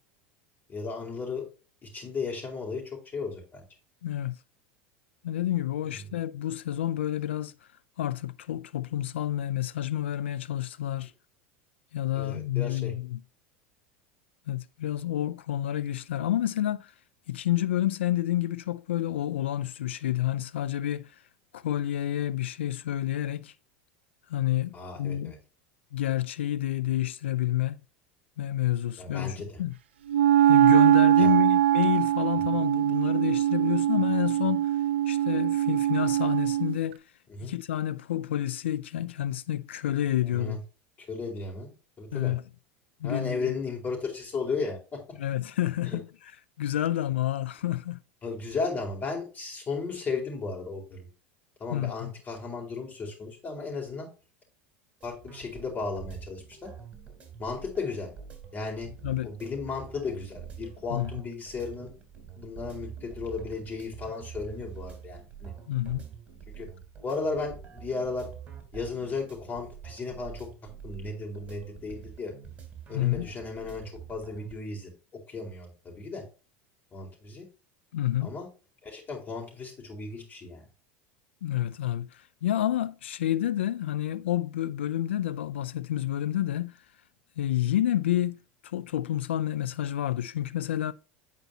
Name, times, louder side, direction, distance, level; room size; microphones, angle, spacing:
voice 1, 0.7-1.4 1.8-3.6 5.9-6.1 12.1-12.9 24.7-25.4 29.0-29.6 31.2-31.3 37.3-37.5 40.2-40.6 41.0-41.7 42.0-42.3 43.0-45.0 45.9-46.0 48.2-51.1 51.6-54.1 55.0-56.7 57.4-58.1 58.5-58.9 59.2-61.9 62.4-65.5 66.6-66.7 67.0-68.3 68.7-70.5 70.8-72.3 72.9-74.9 75.3-76.2 76.9-77.4 78.2-78.5 78.8-80.6, left 4 dB, 30° left, 4.5 m, -35 dB
voice 2, 4.0-4.3 5.2-7.5 8.0-11.1 11.9-13.2 14.5-16.9 17.3-21.1 21.5-23.5 24.3-25.3 25.9-27.8 28.4-29.7 30.5-34.7 35.1-37.0 37.4-40.6 42.1-42.4 43.0-43.5 45.2-46.0 46.6-48.0 51.7-52.1 59.0-59.3 60.9-61.1 65.7-66.0 72.9-73.3 77.9-78.3 81.4-82.1 82.4-86.7 87.4-88.4 88.7-90.9, left 12 dB, 85° left, 0.5 m, -29 dB
Wind instrument woodwind instrument, 30.1-36.8, right 12 dB, 85° right, 0.5 m, -22 dB
sound 1, 55.0-74.6, right 8 dB, 20° right, 3.4 m, -46 dB
9.3 x 5.3 x 2.8 m
hypercardioid pair, 95°, 6 cm